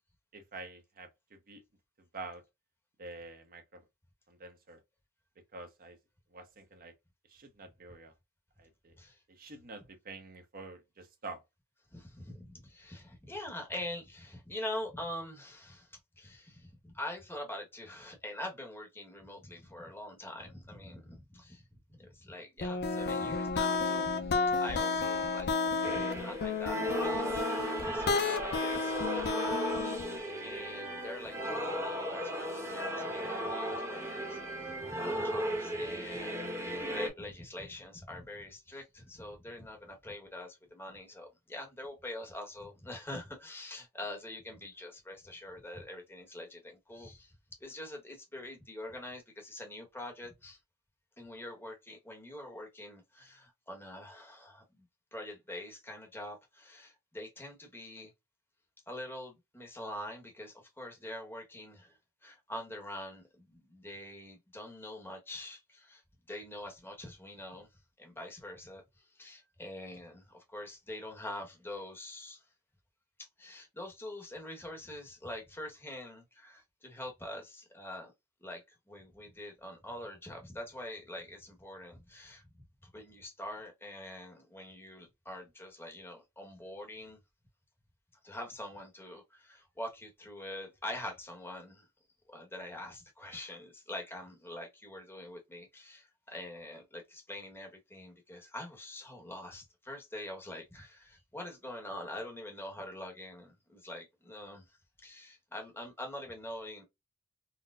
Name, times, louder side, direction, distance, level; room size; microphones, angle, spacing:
voice 1, 0.3-1.6 2.0-2.4 3.0-3.8 4.3-4.8 5.5-6.0 6.3-6.9 7.3-8.1 8.6-8.9 9.3-11.4, right 3 dB, 40° right, 0.8 m, -47 dB
voice 2, 11.9-25.5 25.8-29.8 30.4-34.4 34.6-36.5 36.9-47.3 47.6-50.6 51.2-54.8 55.1-58.1 58.9-66.0 66.3-67.7 68.0-72.4 73.4-78.1 78.4-82.5 82.8-87.2 88.2-91.8 92.3-106.8, left 1 dB, 10° left, 1.0 m, -45 dB
sound 1, 22.6-30.2, left 4 dB, 50° left, 0.5 m, -32 dB
sound 2, 25.8-37.1, equal, 15° right, 0.9 m, -36 dB
4.1 x 2.1 x 2.3 m
head